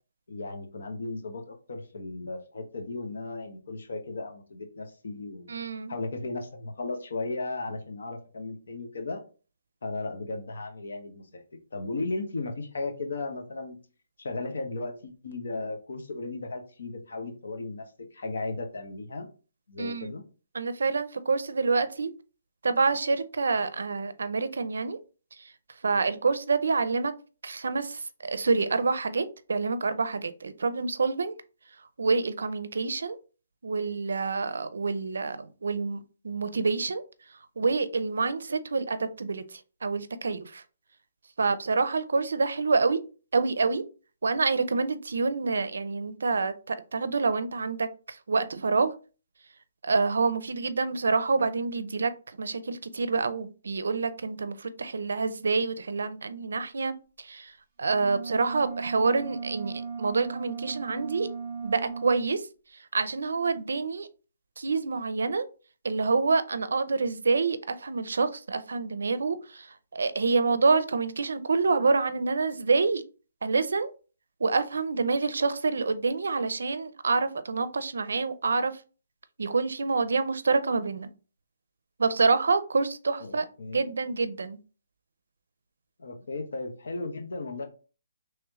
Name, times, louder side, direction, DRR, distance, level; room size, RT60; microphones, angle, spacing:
voice 1, 0.3-5.5 5.9-9.2 9.8-13.8 14.2-17.8 18.1-19.3 19.7-20.2 83.2-83.8 86.0-87.6, left 3 dB, 65° left, 5 dB, 0.9 m, -35 dB
voice 2, 5.5-5.9 19.8-20.1 20.5-22.1 22.6-25.0 25.4-25.5 25.8-27.1 27.4-31.3 32.0-33.2 33.6-37.0 37.6-40.6 41.4-43.0 43.3-43.8 44.2-48.9 49.8-52.1 52.4-57.5 57.8-61.3 61.6-62.5 62.9-64.1 64.6-65.5 65.8-73.0 73.4-73.9 74.4-78.7 79.4-81.1 82.0-83.5 83.7-84.6, right 4 dB, 80° right, 13 dB, 0.5 m, -27 dB
sound 1, 57.8-62.3, right 5 dB, 20° right, 1.0 m, -37 dB
3.2 x 3.1 x 3.5 m, 0.36 s
hypercardioid pair, 175°, 0 cm